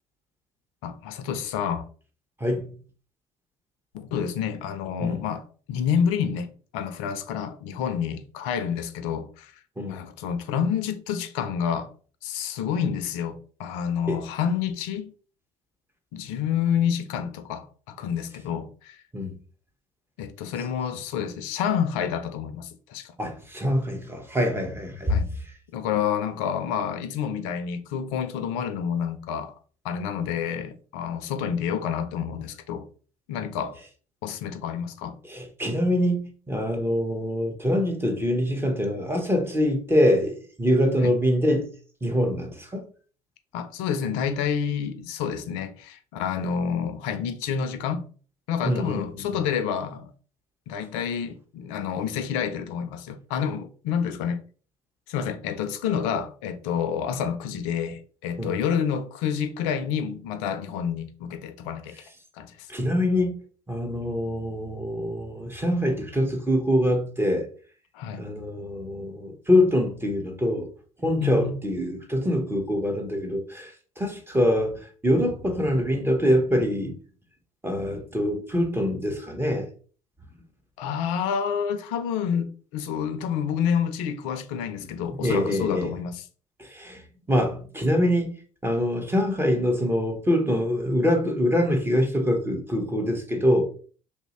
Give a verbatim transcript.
あ、まさとしさん、はい。そうですね、あの、うん。まあ、にねんぶりにね、あの、フランスから日本に帰るんですけど、まあ、なんうん。かそのトランジット時間がすごいんですよ。あの、え、半日じゅうにじかんとか空くんですけど、うん。えっと、それもそうですね、上海だったと思います。確か。あ、上海か。はいはいはいはい。はい。だから、なんか、まあ、いつもみたいに空港に留まるのもなんか、あれなので、あの、外に出ようかなって思うんですけど、何かおすすめとかありますか？ちなみに、あの、トランジットじゅうにじかんっていうのは朝着いて夕方のはい。便で日本なんですか？あ、そうですね。大体、そうですね。あの、はい、日中の時間。だかうんうんうら多分、外出ん。れば、大体、あの、お店開いてると思いますよ。あ、でも、なんていうんですかね。すいません。えっと、着くのが、えっと、朝のくじで、えっと、うん。夜のくじくらいに、また日本に向けて飛ばなきゃいけない感じです。ちなみに、あの、上海ってふたつ空港があって、あの、はい。プートンっていうのと本チャオっていうふたつの空港があるんだけど、確かヨーロッパからの便だとやっぱりあーと、プートンですかね。ああ、多分、そう、多分僕ね、あんま地理詳しくないんですけど、おええそらくそうだと思いええます。まあ、ちなみに、あの、上海のそのプートン裏と、裏の東と書く空港ですけど、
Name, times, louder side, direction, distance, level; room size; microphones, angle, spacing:
voice 1, 0.8-1.8 3.9-9.5 9.9-11.9 12.2-15.1 16.1-19.0 20.2-23.1 25.1-25.3 25.7-29.5 29.8-32.9 33.3-33.8 34.2-35.2 41.0-41.2 43.5-48.0 48.5-50.1 50.7-54.4 55.1-61.9 62.4-62.7 67.9-68.2 71.2-71.5 80.8-86.2, left 7 dB, 65° left, 0.5 m, -28 dB
voice 2, 2.4-2.7 5.0-5.2 9.8-10.0 14.1-14.2 19.1-19.4 23.2-25.2 35.2-41.7 42.0-42.8 48.6-49.4 58.4-58.5 62.7-63.3 63.7-67.5 68.2-70.7 71.0-76.9 77.6-79.7 85.2-85.9 86.6-87.0 87.3-88.3 88.6-93.6, equal, 10° right, 1.0 m, -24 dB
3.1 x 2.6 x 3.0 m
figure-of-eight pair, 55°, 18 cm